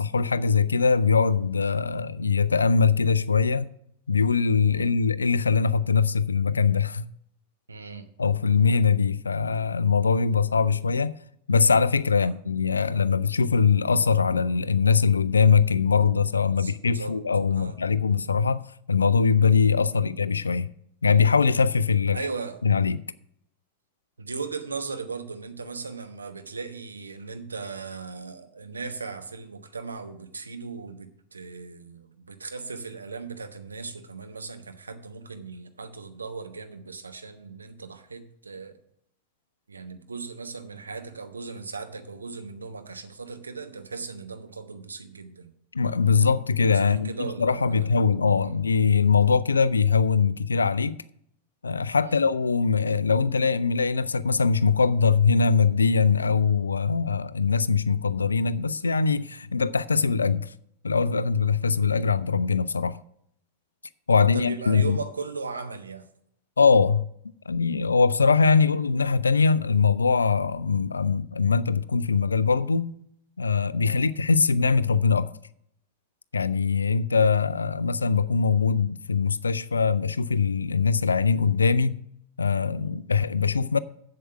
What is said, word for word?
حول حاجة زي كده بيقعد آه، يتأمل كده شوية، بيقول ايه اللي إيه اللي خلاني احط نفسي في المكان ده امم. او في المهنة دي. فالموضوع بيبقى صعب شوية. بس على فكرة يعني لما بتشوف الأثر على ال- الناس اللي قدامك، المرضى، سواء ما بيخفوا بالظبط أو ما اه. بيعالجوا، بصراحة الموضوع بيبقى ليه أثر إيجابي شوية، يعني بيحاول يخفف ال- ايوه، من عليك. دي وجهة نظري برضو، ان انت مثلا لما بتلاقي ان انت نافع في المجتمع وبتفيده وبت بتخفف الآلام بتاعت الناس، وكمان مثلا كان حد ممكن ي- حالته تتدهور جامد بس عشان ان انت ضحيت يعني بجزء مثلا من حياتك او جزء من سعادتك او جزء من نومك عشان خاطر كده، انت بتحس ان ده مقابل بسيط جدا. بالظبط كده، صح يعني دي كده بصراحة ولا؟ بتهون، اه مم. دي الموضوع كده بيهون كتير عليك. آه، حتى مم. لو لو انت لاقي ملاقي نفسك مثلا مش مقدر هنا ماديا، او آه، الناس مش مقدرينك، بس يعني انت بتحتسب الأجر في الأول وفي الآخر، انت بتحتسب الأجر عند ربنا بصراحة. انت وبعدين بيبقى يعني يومك كله عمل يعني. اه يعني هو بصراحة يعني برضه من ناحية تانية الموضوع، أم- أم- اما انت بتكون في المجال برضه آه، بيخليك مم. تحس بنعمة ربنا أكتر. يعني انت مثلا بكون موجود في المستشفى، بشوف ال- الناس العيانين قدامي، آه، بح- بشوف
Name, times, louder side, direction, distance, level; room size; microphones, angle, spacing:
voice 1, 0.0-3.7 4.1-7.1 8.2-11.1 11.5-18.6 18.9-20.7 21.0-22.2 22.6-23.0 45.7-51.0 51.6-60.5 60.8-63.0 64.1-65.0 66.6-67.0 67.5-72.9 73.4-75.3 76.3-82.0 82.4-83.8, left 5 dB, 75° left, 0.4 m, -22 dB
voice 2, 7.7-8.1 12.1-12.3 16.3-17.1 17.5-17.7 19.9-20.1 22.1-22.6 24.2-38.8 39.7-45.5 46.8-48.0 48.3-48.6 52.0-52.2 61.9-62.1 64.2-66.1 68.6-68.7 73.8-74.1 82.8-83.0, right 4 dB, 75° right, 1.0 m, -38 dB
7.8 x 7.6 x 5.9 m
figure-of-eight pair, 90°, 0 cm